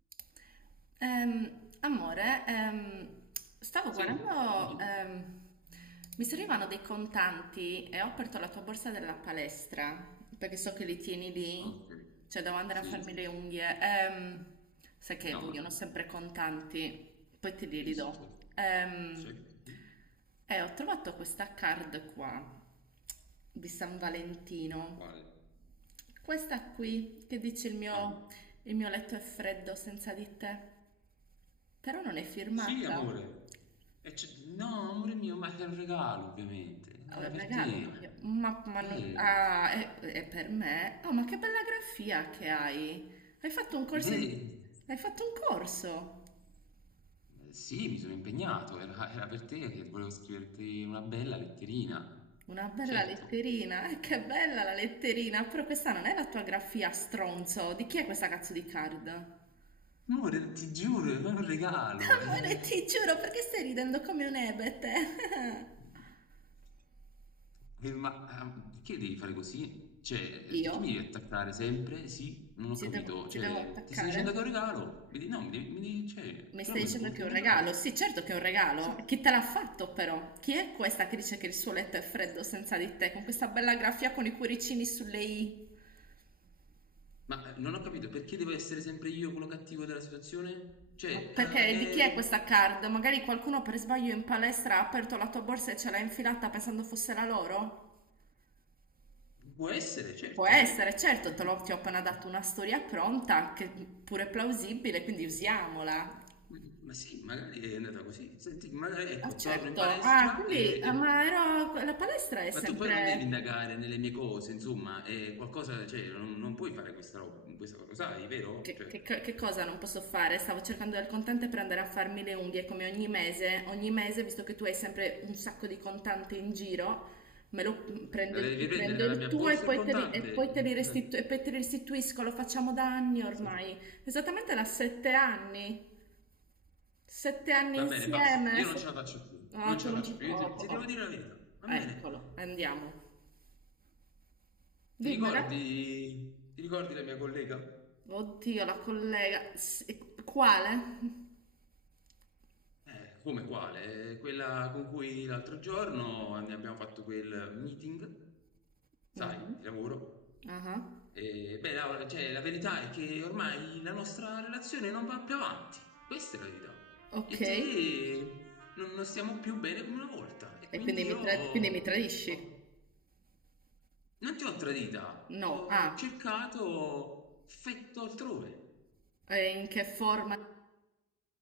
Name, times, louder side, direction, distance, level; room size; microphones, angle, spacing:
voice 1, 1.0-5.4 5.7-10.1 10.4-11.8 12.3-14.4 15.0-17.0 17.4-18.2 18.6-19.3 19.7-19.9 20.5-22.5 23.6-25.0 26.3-30.6 31.8-33.1 37.1-37.8 38.2-44.3 44.9-46.2 52.5-59.3 62.0-65.7 65.9-66.1 70.5-70.8 72.8-73.1 73.3-74.3 76.5-85.6 91.4-97.8 100.4-106.3 109.2-113.2 118.6-118.7 119.1-127.2 127.5-135.8 137.1-138.7 139.5-140.8 141.7-143.0 145.0-145.5 148.1-151.2 159.2-159.5 160.4-160.9 167.1-167.7 170.7-172.4 175.3-176.0 179.3-180.4, right 4 dB, 30° right, 1.9 m, -34 dB
voice 2, 11.6-12.1 12.8-13.1 15.3-16.0 16.4-16.5 17.8-18.3 19.2-19.4 19.6-19.8 25.0-25.3 27.9-28.1 32.6-33.3 34.0-38.0 38.8-39.3 43.9-44.5 47.3-52.1 52.8-53.1 60.1-62.6 65.8-65.9 67.8-69.7 70.0-77.7 78.9-79.0 87.3-90.7 91.0-92.3 99.4-100.7 106.5-111.0 112.5-119.0 128.2-131.0 133.4-133.5 137.7-142.0 145.0-146.2 146.6-147.7 152.9-158.1 159.2-160.0 161.1-165.8 166.1-166.8 167.3-168.4 168.8-171.9 172.3-172.4 174.2-177.1 177.5-178.6, left 6 dB, 55° left, 3.7 m, -39 dB
Trumpet, 163.7-172.1, right 7 dB, 90° right, 6.2 m, -57 dB
27.0 x 18.5 x 7.4 m
cardioid pair, 90°, 30 cm